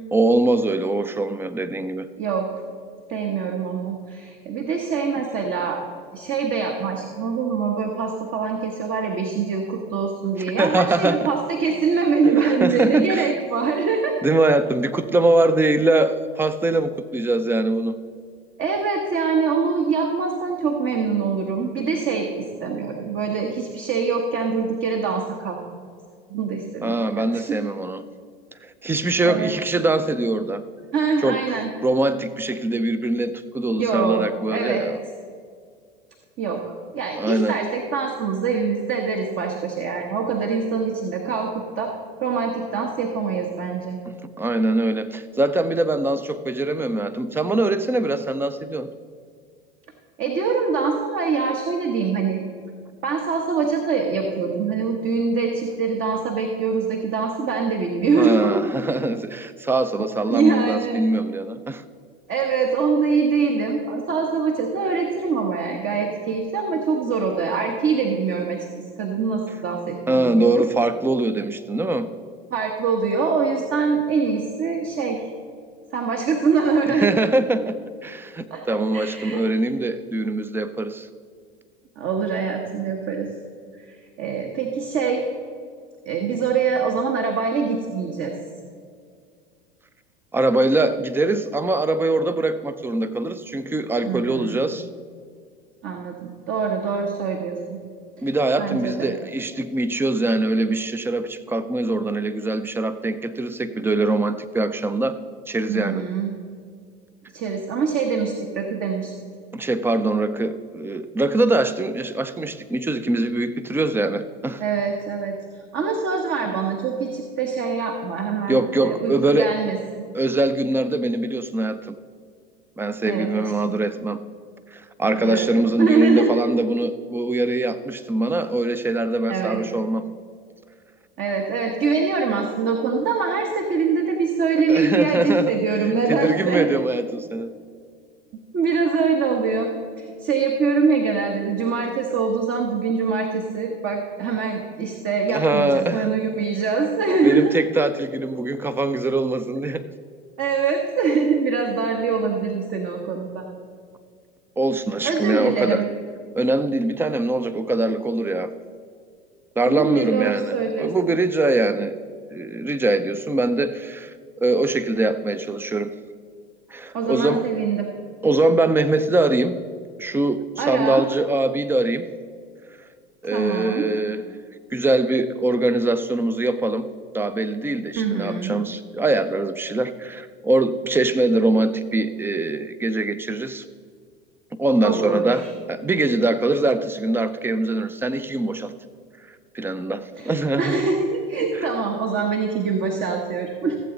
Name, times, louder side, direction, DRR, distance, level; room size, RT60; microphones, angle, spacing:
voice 1, 0.1-2.1 10.6-11.3 12.5-13.3 14.2-18.0 26.8-28.0 28.6-30.6 31.2-31.4 31.8-35.0 37.2-37.6 44.4-48.9 58.2-61.8 70.1-72.1 76.9-81.1 90.3-94.9 98.2-105.2 105.5-106.1 109.5-114.6 118.5-119.5 120.1-122.0 122.8-124.2 124.7-130.1 134.7-135.6 136.1-137.5 145.3-146.1 147.2-149.9 154.6-155.8 156.3-158.5 159.6-162.0 162.3-165.9 166.7-167.5 168.2-169.6 170.0-172.1 173.2-174.2 174.7-176.9 177.1-183.6 184.6-188.7 189.5-190.8, right 2 dB, 10° right, 12 dB, 0.5 m, -22 dB
voice 2, 3.1-5.8 6.1-14.2 18.6-25.6 26.3-27.6 29.2-29.5 30.9-31.7 33.7-34.8 36.4-36.6 36.9-41.9 42.2-44.0 50.2-52.4 53.0-58.5 60.3-61.0 62.3-68.6 69.0-70.7 72.5-75.2 75.9-77.1 78.5-79.4 82.0-83.3 83.9-85.2 86.1-88.3 94.0-94.6 95.8-97.8 98.2-98.3 98.6-99.2 105.7-106.3 107.3-109.1 114.6-115.4 115.7-120.0 123.1-123.8 125.1-126.4 129.3-129.6 131.2-136.7 138.3-139.7 140.0-147.6 150.4-153.4 155.0-155.8 159.7-160.9 166.9-167.9 170.6-171.0 173.3-173.9 177.9-178.6 184.8-185.5 190.2-193.8, right 5 dB, 40° right, 2 dB, 1.2 m, -24 dB
15.5 x 7.7 x 3.9 m, 2.1 s
figure-of-eight pair, 80°, 30 cm